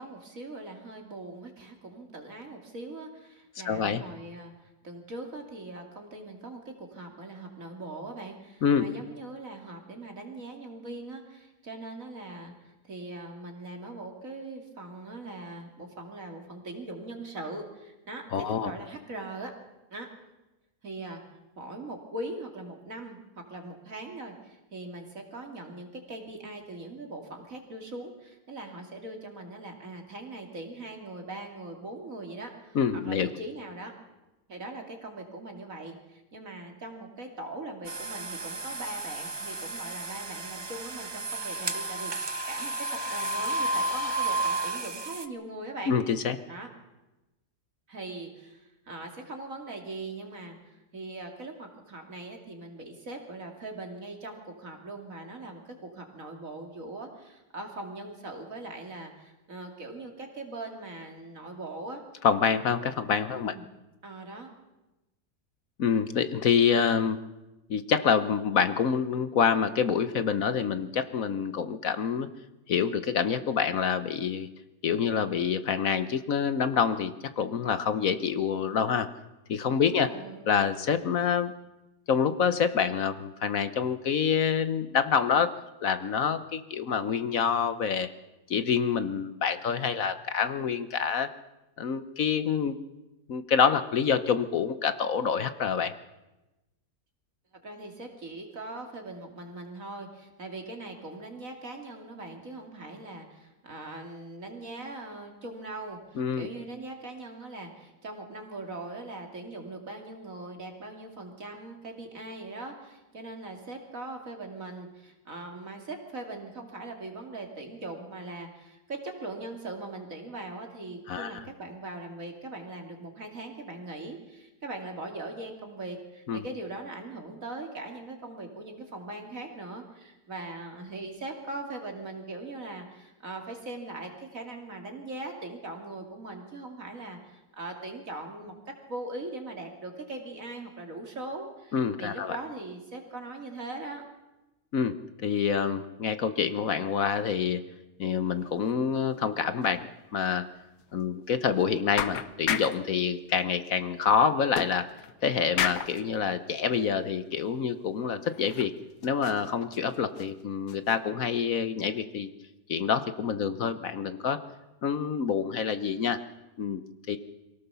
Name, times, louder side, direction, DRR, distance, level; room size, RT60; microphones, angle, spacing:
voice 1, 0.0-4.5 4.8-12.5 12.8-19.5 19.9-20.1 20.8-21.2 21.6-32.8 33.1-33.9 34.5-46.0 46.4-46.7 47.9-50.6 50.9-62.0 63.3-63.6 64.0-64.5 79.8-80.6 97.6-144.0, right 2 dB, 55° right, 3 dB, 3.1 m, -41 dB
voice 2, 3.5-4.0 8.6-8.8 18.3-18.7 32.7-33.3 45.9-46.4 62.2-63.5 65.8-67.2 67.7-72.3 72.7-74.5 74.8-79.1 79.5-80.1 80.5-81.5 82.1-85.5 85.8-88.1 88.5-91.3 91.8-92.8 93.3-95.9 106.1-106.5 121.1-121.5 126.3-126.4 141.7-142.4 144.7-144.9 145.2-147.6 148.0-149.9 150.1-150.4 150.9-154.9 155.2-158.7 159.0-162.3 162.7-164.4 164.8-166.2 166.6-166.8 167.1-167.2, left 7 dB, 60° left, 11 dB, 1.3 m, -27 dB
sound 1, 37.8-45.3, right 2 dB, 25° right, 0.6 m, -32 dB
sound 2, 148.4-148.8 149.0-149.1 149.6-149.8 150.2-150.3 150.8-150.9 151.6-151.7 152.0-152.9 154.5-155.2 155.6-156.0 156.7-156.9 157.4-157.5 158.3-158.8 159.0-160.3 160.7-161.0, left 9 dB, 85° left, 1.5 m, -33 dB
24.0 x 17.0 x 6.9 m, 1.0 s
omnidirectional pair, 1.7 m